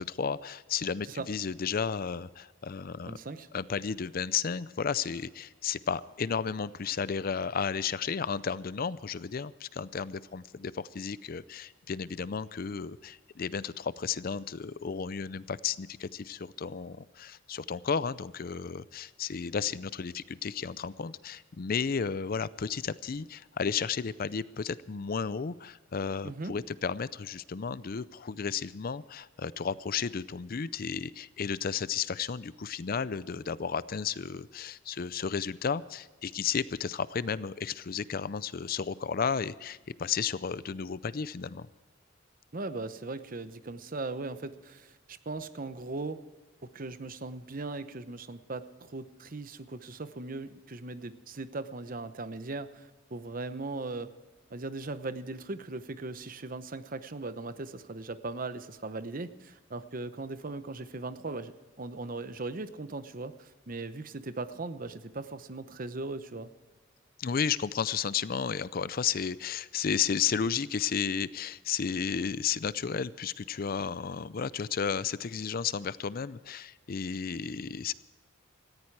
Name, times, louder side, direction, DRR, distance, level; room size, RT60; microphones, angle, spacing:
voice 1, 0.0-3.2 3.5-41.7 67.2-77.9, left 6 dB, 45° left, 18 dB, 0.5 m, -33 dB
voice 2, 3.1-3.5 26.2-26.6 42.5-46.2 46.7-54.1 54.5-66.5, right 3 dB, 45° right, 12 dB, 0.8 m, -39 dB
18.5 x 14.5 x 4.7 m, 1.3 s
head